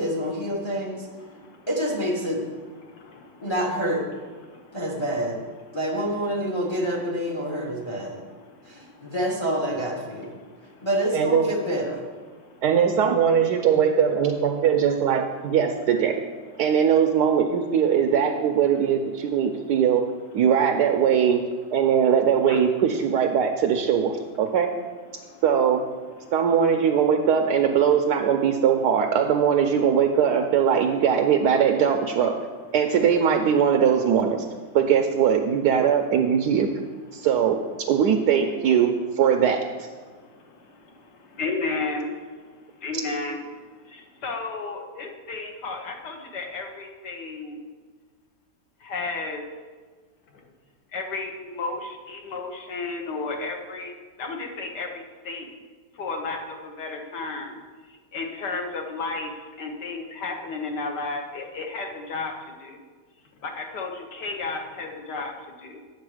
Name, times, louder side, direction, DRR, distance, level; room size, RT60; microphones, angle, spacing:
voice 1, 0.0-1.1 1.7-2.4 3.4-4.0 4.7-5.4 5.7-8.2 8.7-10.3 10.8-12.0, equal, 25° left, -1 dB, 0.6 m, -27 dB
voice 2, 1.2-1.7 2.8-3.5 4.5-4.8 8.6-9.1 10.4-10.7 12.4-12.6 22.5-22.6 25.2-25.4 26.2-26.3 37.2-37.3 40.2-42.2 42.8-43.4 43.9-47.6 48.8-49.4 50.9-55.5 56.0-57.6 58.1-59.3 59.6-62.8 63.4-65.8, left 3 dB, 65° left, 3 dB, 1.5 m, -33 dB
voice 3, 11.1-11.4 12.6-16.2 16.6-20.1 20.3-21.4 21.7-24.7 25.4-25.8 26.3-32.4 32.7-34.4 34.7-36.7 37.1-37.6 37.9-39.6 42.9-43.0, right 7 dB, 70° right, 4 dB, 1.0 m, -21 dB
8.8 x 6.7 x 4.9 m, 1.5 s
omnidirectional pair, 2.1 m